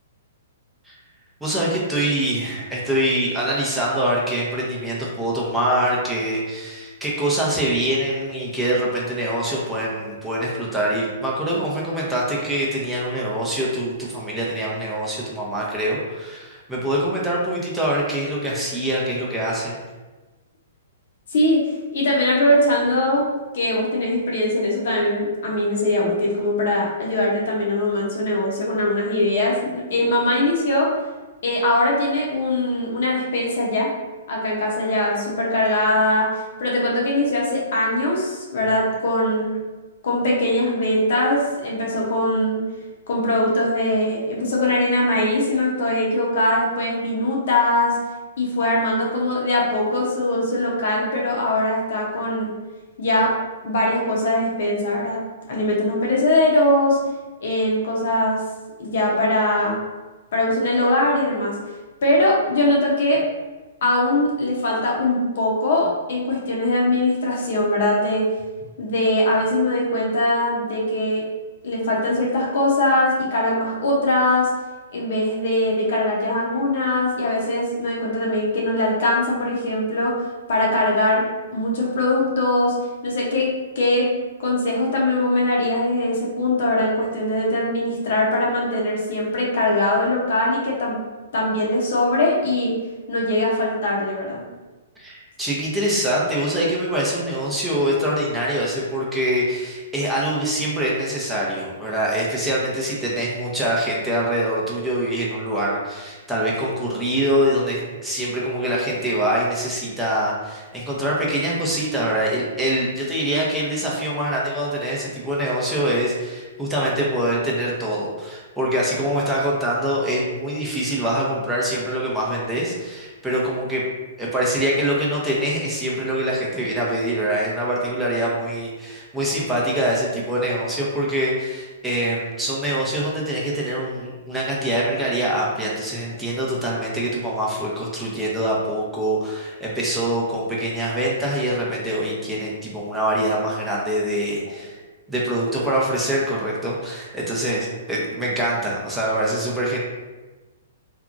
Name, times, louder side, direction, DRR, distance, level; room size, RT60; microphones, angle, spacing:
voice 1, 1.4-19.8 95.0-123.8 124.2-144.8 145.1-149.8, right 1 dB, 5° right, -6 dB, 0.6 m, -24 dB
voice 2, 21.3-21.6 21.9-30.9 31.4-33.9 34.3-36.3 36.6-39.6 40.0-42.6 43.1-48.0 48.4-52.5 53.0-53.4 53.6-55.2 55.5-57.0 57.4-58.4 58.8-59.8 60.3-61.6 62.0-63.2 63.8-68.3 68.8-71.2 71.6-74.5 74.9-81.3 81.5-82.7 83.0-84.1 84.4-91.0 91.3-92.8 93.1-94.4, left 1 dB, 65° left, -3 dB, 0.7 m, -21 dB
2.8 x 2.3 x 2.5 m, 1.2 s
hypercardioid pair, 135°, 0 cm